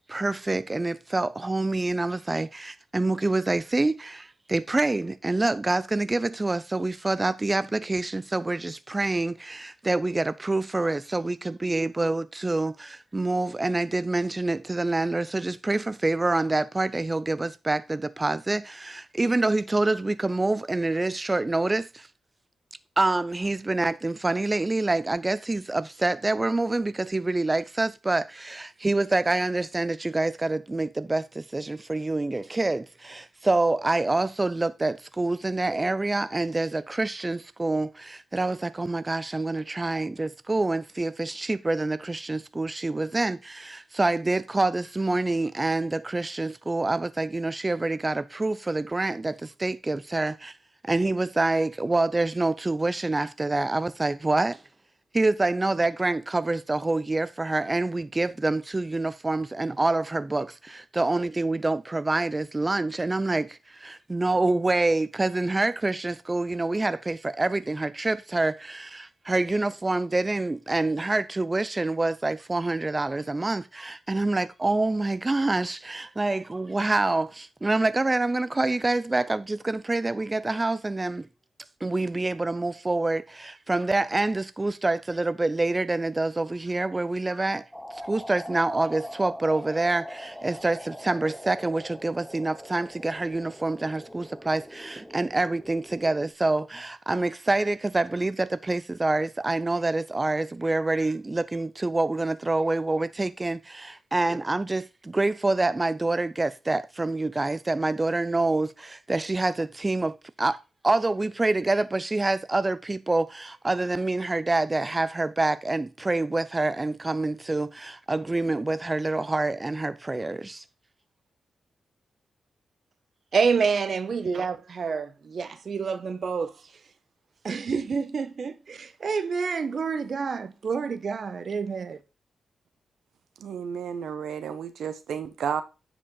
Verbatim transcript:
perfect and it felt homey. And I was like, and Mookie was like, see, they prayed and look, God's going to give it to us. So we filled out the application. So we're just praying that we get approved for it so we could be able to move. And I did mention it to the landlord. So just pray for favor on that part, that he'll give us back the deposit. Even though he told us we could move and it is short notice, um, he's been acting funny lately. Like, I guess he's upset that we're moving because he really likes us. But he was like, I understand that you guys got to make the best decision for you and your kids. So I also looked at schools in that area, and there's a Christian school that I was like, oh my gosh, I'm going to try this school and see if it's cheaper than the Christian school she was in. So I did call this morning, and the Christian school, I was like, you know, she already got approved for the grant that the state gives her. And he was like, well, there's no tuition after that. I was like, what? He was like, no, that grant covers the whole year for her. And we give them two uniforms and all of her books. The only thing we don't provide is lunch. And I'm like, no way. Because in her Christian school, you know, we had to pay for everything. Her trips, her her uniform didn't, and her tuition was like four hundred dollars a month. And I'm like, oh my gosh, like, wow. And I'm like, all right, I'm going to call you guys back. I'm just going to pray that we get the house, and then we be able to move forward from there. And the school starts a little bit later than it does over here where we live at. School starts now August twelfth, but over there it starts September second, which will give us enough time to get her uniforms and her school supplies and everything together. So I'm excited because I believe that the place is ours. I know that it's ours. We're already looking to what we're going to throw away, what we're taking. And I'm just grateful that my daughter gets that from you guys, that my daughter knows that she has a team of... Uh, although we pray together, but she has other people other than me and her dad that have her back and pray with her and come into agreement with her little heart and her prayers. Amen. And we love her. Yes, we love them both. Amen. Glory to God. Glory to God. Amen. Amen, Narita. We just thank God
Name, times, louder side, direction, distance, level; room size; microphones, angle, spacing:
voice 1, 0.1-22.1 23.0-50.6 50.8-54.6 55.1-81.3 81.8-110.6 110.8-120.6, right 2 dB, 25° right, 0.4 m, -26 dB
sound 1, 87.7-96.3, equal, 5° left, 0.8 m, -42 dB
voice 2, 123.3-125.1 125.3-126.5 127.4-132.0, right 5 dB, 60° right, 1.0 m, -28 dB
voice 3, 133.4-135.6, right 7 dB, 85° right, 0.9 m, -32 dB
9.9 x 5.2 x 3.9 m
cardioid pair, 75°, 0 cm